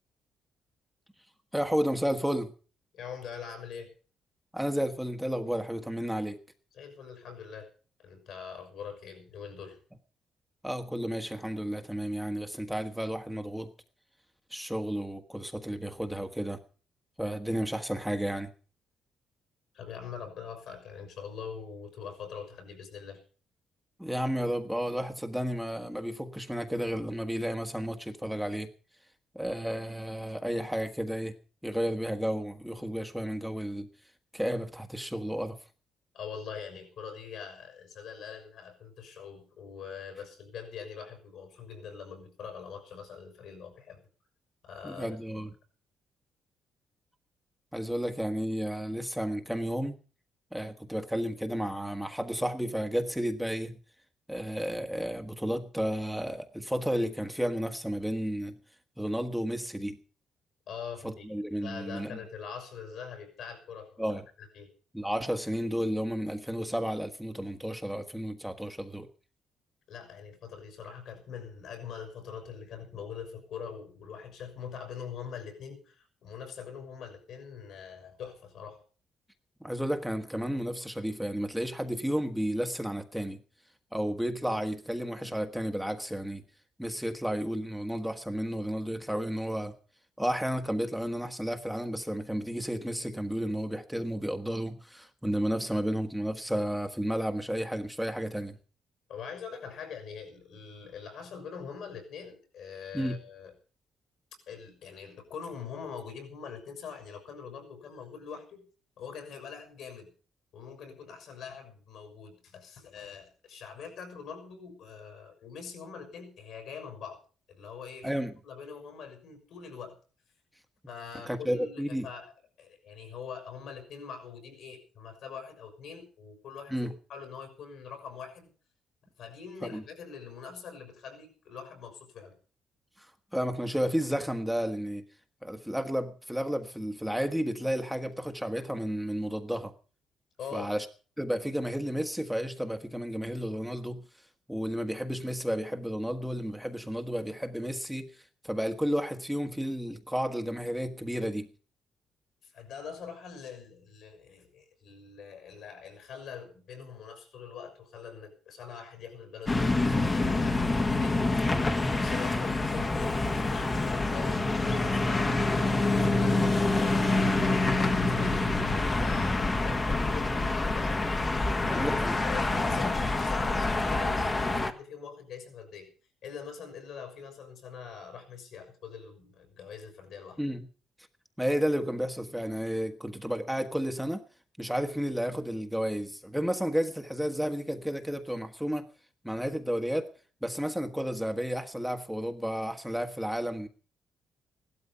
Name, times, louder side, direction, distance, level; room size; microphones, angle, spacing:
voice 1, 1.5-2.5 4.5-6.4 10.6-13.7 14.5-16.6 17.2-18.5 24.0-28.7 29.3-31.4 31.6-33.9 34.3-35.6 44.8-45.5 47.7-50.0 50.5-53.8 54.3-58.5 59.0-60.0 61.0-62.2 64.0-64.2 64.9-69.1 79.6-83.4 83.9-86.4 86.8-89.7 90.2-98.6 102.9-103.2 118.0-118.3 121.2-122.1 126.7-126.9 129.7-129.8 133.0-133.1 133.3-135.0 135.4-139.7 140.5-140.9 141.2-144.0 144.5-151.5 171.7-172.3 180.4-180.7 181.4-184.2 184.6-188.9 189.2-190.1 190.4-193.7, equal, ahead, 1.5 m, -32 dB
voice 2, 2.9-3.9 6.7-7.7 8.0-9.8 19.7-23.2 36.1-44.0 44.6-45.4 60.7-64.7 69.9-78.8 99.1-103.5 104.5-108.6 109.0-110.1 110.5-117.2 117.5-120.0 120.9-122.3 122.6-128.5 129.2-132.3 140.4-140.7 152.4-168.4 168.8-171.0 171.7-175.9 176.2-180.4, left 6 dB, 75° left, 5.9 m, -43 dB
sound 1, 159.5-174.7, left 2 dB, 25° left, 1.6 m, -27 dB
16.0 x 12.5 x 5.6 m
cardioid pair, 90°, 0 cm